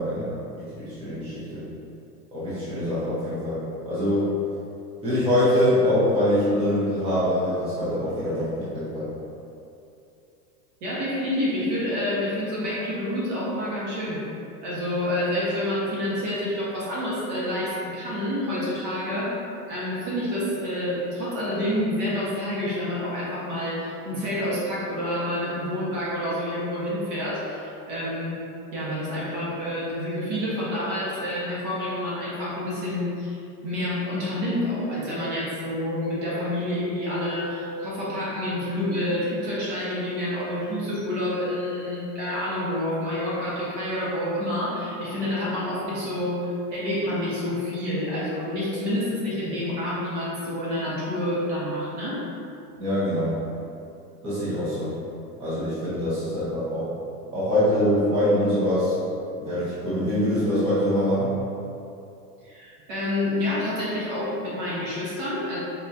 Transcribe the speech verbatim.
Ja, richtig schöne Geschichte. Auch richtig schöne Sache auf jeden Fall. Also würde ich heute, auch weil ich andere Mittel habe, würde ich das heute auch wieder noch probieren wollen. Ja, definitiv. Ich würde, ähm, ich finde so Back to the Roots auch immer ganz schön. Also äh, selbst wenn man finanziell sich noch was anderes äh, leisten kann heutzutage, ähm, finde ich das äh, trotz alledem sehr nostalgisch, wenn man auch einfach mal ein Zelt auspackt oder mal mit einem Wohnwagen oder so irgendwo hinfährt. Ähm, ja, weil das einfach äh, diese Gefühle von damals äh, hervorbringt und man einfach ein bisschen mehr unternimmt auch, als wenn man jetzt so mit der Familie irgendwie alle Koffer packen, in Flu äh, Flugzeug steigen in irgendeinen All-Inclusive-Urlaub in, keine Ahnung wo, auf Mallorca, Türkei oder wo auch immer. Ich finde, da hat man oft nicht so, erlebt man nicht so viel. Also nicht, zumindest nicht in dem Rahmen, wie man es so in der Natur dann macht, ne? Ja, genau. Das sehe ich auch so. Also ich finde, dass das einfach auch, auch heute mit Freunden und sowas wäre richtig cool. Mit wem würdest du das heute nochmal machen? Ähm, ja, tatsächlich auch mit meinen Geschwistern. Also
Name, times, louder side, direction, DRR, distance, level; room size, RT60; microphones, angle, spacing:
voice 1, 0.0-1.6 2.3-4.3 5.0-9.1 52.8-53.4 54.2-55.0 55.4-56.9 57.3-59.0 59.4-61.3, left 1 dB, 10° right, -13 dB, 0.8 m, -24 dB
voice 2, 10.8-14.2 14.6-19.3 19.7-28.4 28.7-33.4 33.6-52.2 62.4-65.6, left 1 dB, 45° right, -7 dB, 1.2 m, -28 dB
4.2 x 2.6 x 2.3 m, 2.7 s
supercardioid pair, 140°, 48 cm